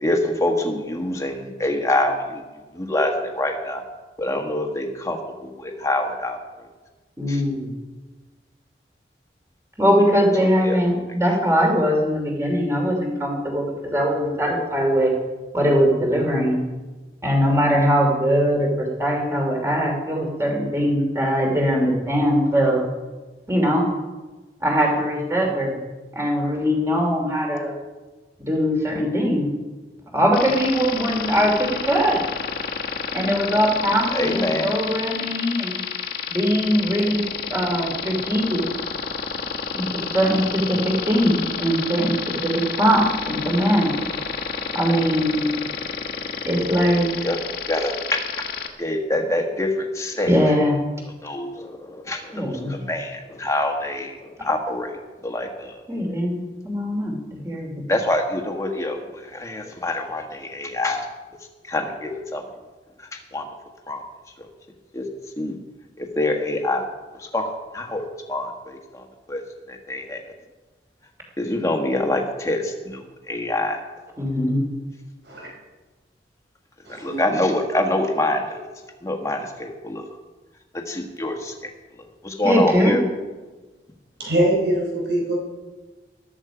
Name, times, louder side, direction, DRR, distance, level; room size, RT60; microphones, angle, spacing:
voice 1, 0.0-2.4 2.7-3.8 4.2-6.4 7.3-7.4 10.6-10.8 34.1-34.7 40.5-40.8 47.2-47.4 47.7-48.2 48.8-50.3 51.2-54.9 55.2-55.8 57.9-61.1 61.6-62.4 63.0-63.5 63.9-64.0 64.4-64.5 64.9-65.0 65.4-65.6 66.0-66.9 67.2-69.4 69.7-70.2 71.4-73.8 76.9-78.7 79.0-80.1 80.7-81.7 82.2-83.0, left 1 dB, 20° left, 3 dB, 1.5 m, -25 dB
voice 2, 7.2-7.7 9.8-15.1 15.5-16.6 17.2-22.8 23.5-23.9 24.6-25.7 26.1-27.8 28.4-29.5 30.1-32.2 33.1-35.8 36.3-37.2 37.5-38.7 39.7-43.9 44.7-45.4 46.4-47.1 50.3-50.8 52.3-52.7 55.9-56.4 56.6-57.1 57.4-57.8 74.2-74.6 82.4-82.9, equal, 15° right, 0 dB, 2.9 m, -21 dB
sound 1, 30.3-48.7, left 6 dB, 55° left, 1.3 m, -29 dB
voice 3, 76.8-77.2 84.2-85.3, right 1 dB, 80° right, -1 dB, 4.6 m, -23 dB
14.0 x 12.5 x 5.0 m, 1.2 s
head